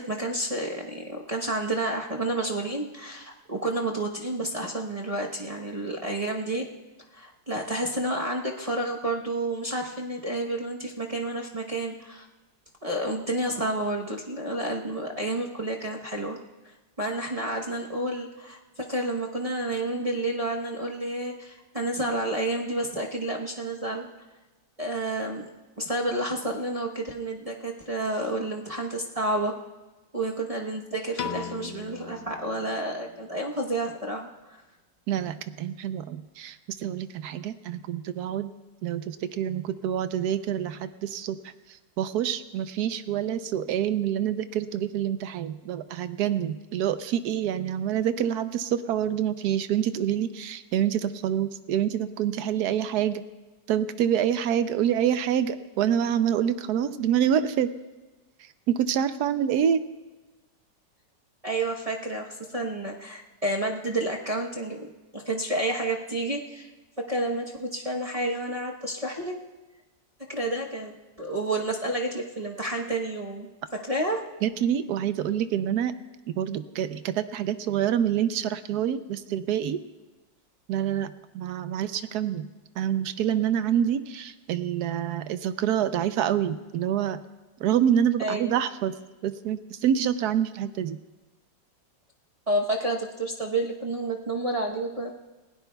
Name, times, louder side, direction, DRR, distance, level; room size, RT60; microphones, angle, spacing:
voice 1, 0.0-6.7 7.1-12.3 12.8-16.4 16.6-24.1 24.8-25.5 25.8-29.5 30.1-34.6 61.4-64.9 65.1-66.7 67.0-69.3 70.3-74.2 88.2-88.5 92.5-95.1, right 1 dB, 30° right, -2 dB, 0.7 m, -30 dB
Piano, 31.2-33.4, left 7 dB, 65° left, 0.6 m, -38 dB
voice 2, 35.1-38.5 38.8-41.5 42.0-53.2 53.7-57.7 58.4-59.8 74.4-75.9 76.4-79.8 80.7-82.5 82.8-87.2 87.6-88.9 89.2-91.0, right 9 dB, 70° right, 11 dB, 1.1 m, -27 dB
29.5 x 16.5 x 2.3 m, 1.2 s
omnidirectional pair, 2.0 m